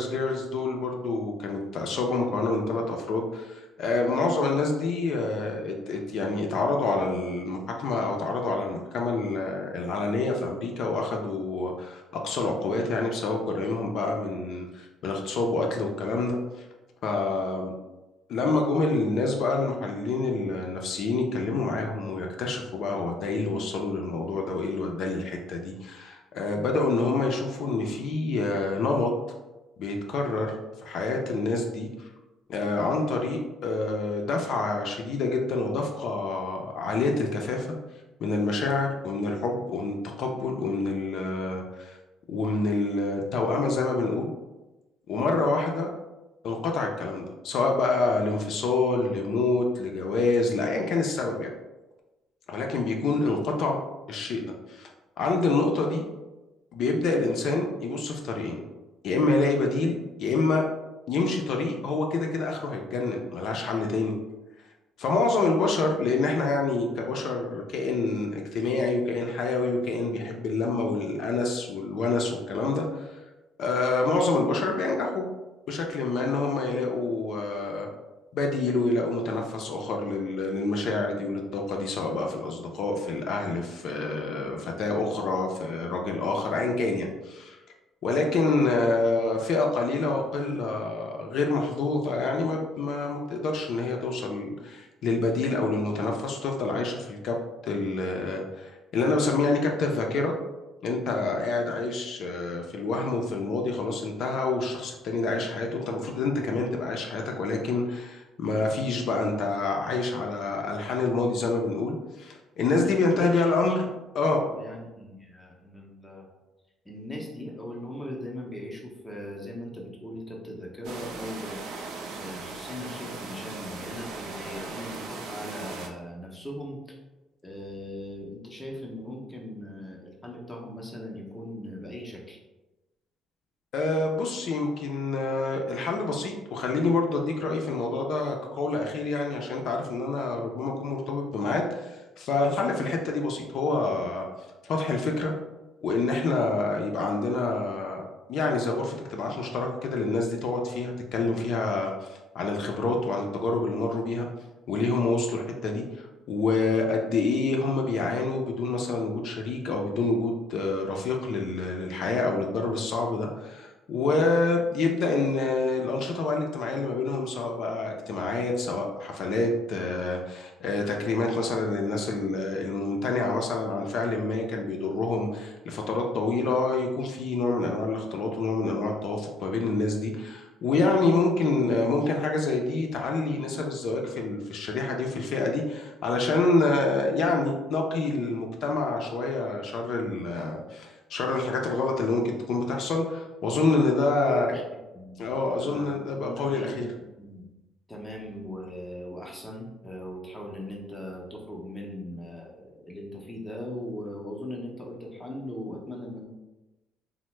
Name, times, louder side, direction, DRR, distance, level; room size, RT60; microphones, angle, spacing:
voice 1, 0.0-16.7 17.0-17.7 18.3-29.1 29.8-32.1 32.5-37.7 38.2-42.0 42.3-44.3 45.1-45.9 46.4-51.5 52.5-53.8 54.1-54.9 55.2-56.0 56.7-58.6 59.0-59.9 60.2-60.6 61.1-64.1 65.0-73.2 73.6-75.3 75.7-77.9 78.3-87.6 88.0-97.4 97.6-100.3 100.8-113.9 114.1-114.4 133.7-144.3 144.6-145.3 145.8-154.3 154.7-194.5 195.2-196.9, left 3 dB, 60° left, 2 dB, 0.4 m, -27 dB
voice 2, 113.1-113.8 114.2-116.3 116.8-121.7 122.1-127.0 127.4-132.4 194.2-194.6 194.9-196.9 197.2-197.4 197.9-206.2, left 1 dB, 5° left, -2 dB, 0.5 m, -39 dB
sound 1, 120.8-125.9, right 3 dB, 75° right, 0.4 m, -38 dB
3.1 x 2.0 x 3.0 m, 1.1 s
cardioid pair, 140°, 0 cm